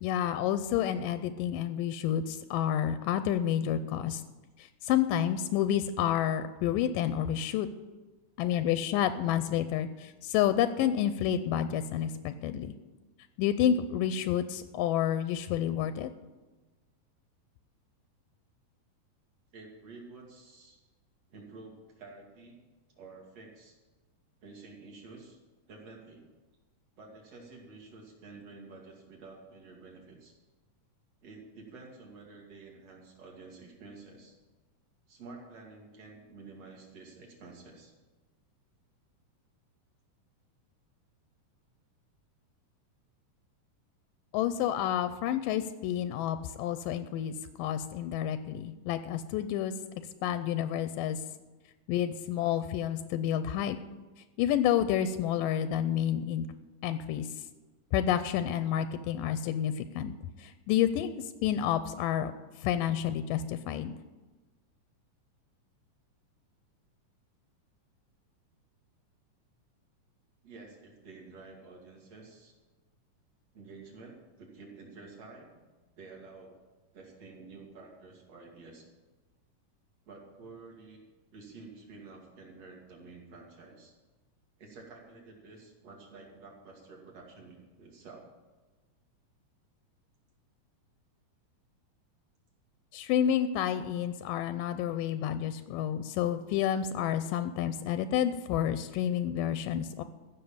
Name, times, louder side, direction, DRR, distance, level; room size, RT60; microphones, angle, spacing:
voice 1, 0.0-4.2 4.6-7.7 8.4-12.7 13.4-16.1 44.3-49.7 50.2-51.2 51.9-53.8 54.4-56.5 56.8-57.4 57.9-60.1 60.4-62.3 62.6-64.0 92.9-100.0, left 10 dB, 85° left, 11 dB, 2.2 m, -29 dB
voice 2, 19.5-20.8 21.3-22.6 23.0-23.8 24.4-25.4 25.7-26.3 27.0-30.4 31.2-34.4 35.1-37.9 70.4-72.5 73.5-75.6 76.0-76.6 76.9-78.9 80.1-81.0 81.3-84.0 84.6-88.2 95.2-95.4, right 3 dB, 50° right, -1 dB, 3.5 m, -50 dB
14.5 x 6.7 x 8.8 m, 1.2 s
omnidirectional pair, 3.9 m